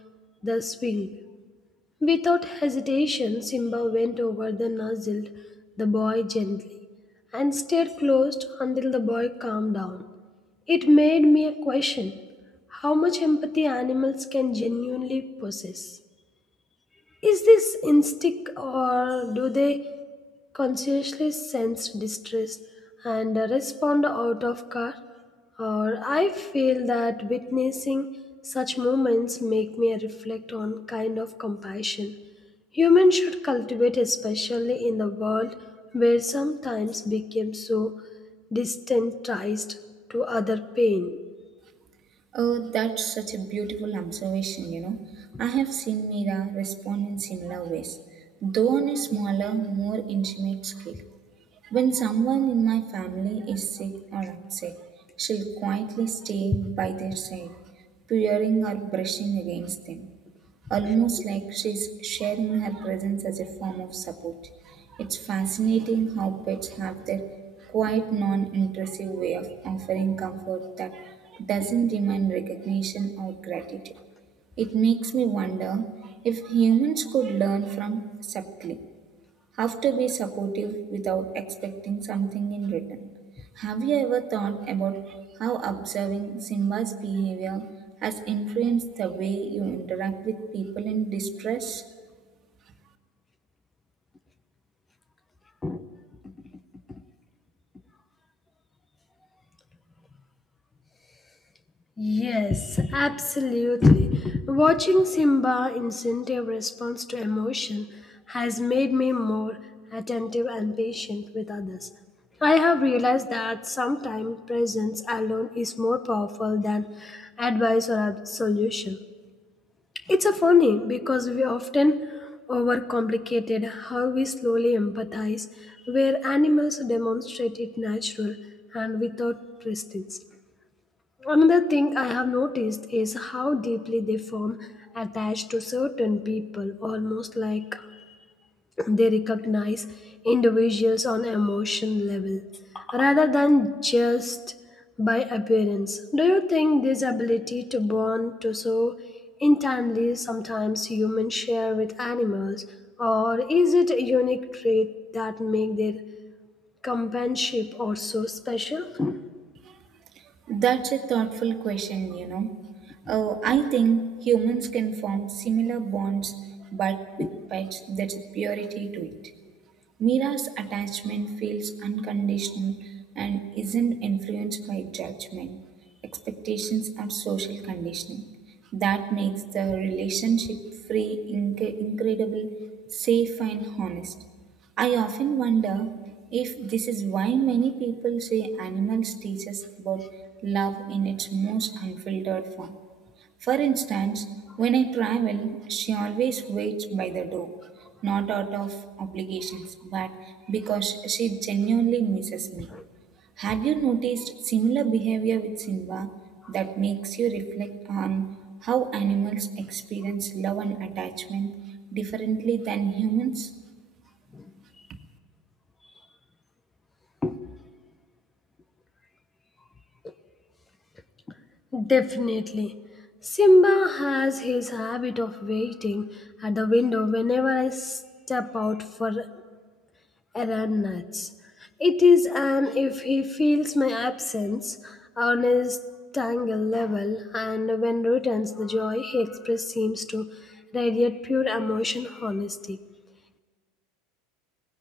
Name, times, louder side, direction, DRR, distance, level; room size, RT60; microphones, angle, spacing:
voice 1, 0.4-1.1 2.0-5.3 5.8-6.6 7.3-10.0 10.7-12.2 12.7-16.0 17.2-19.9 20.5-22.6 23.0-25.0 25.6-28.2 28.4-32.2 32.7-35.5 35.9-37.9 38.5-39.8 40.1-41.1 95.6-95.8 96.2-96.3 102.0-108.0 108.3-109.6 109.9-111.9 112.4-119.0 120.1-128.4 128.7-130.2 131.2-134.6 134.9-138.1 138.8-139.9 140.2-142.5 142.7-144.4 145.0-149.0 149.4-152.6 153.0-156.0 156.8-159.2 167.2-167.3 202.7-202.8 214.3-214.4 217.2-217.4 220.0-220.1 221.7-222.7 223.2-228.0 228.3-229.3 230.3-231.3 231.8-235.8 236.1-242.8, left 3 dB, 20° left, 11 dB, 1.1 m, -24 dB
voice 2, 42.3-48.0 48.4-51.0 51.6-54.7 55.2-57.5 58.1-60.1 60.7-64.3 64.7-67.2 67.7-73.9 74.6-78.8 79.6-83.1 83.6-87.7 88.0-91.8 159.6-159.8 160.5-162.5 163.1-166.3 166.7-169.1 170.0-175.6 176.3-178.3 178.7-180.6 180.9-182.5 182.9-184.1 184.8-185.9 186.3-190.0 190.4-192.8 193.4-194.3 194.6-197.5 198.0-202.7 203.4-206.1 206.5-208.3 208.6-211.6 211.9-213.5, right 7 dB, 40° right, 6 dB, 1.9 m, -27 dB
19.0 x 16.5 x 9.0 m, 1.5 s
hypercardioid pair, 85°, 0 cm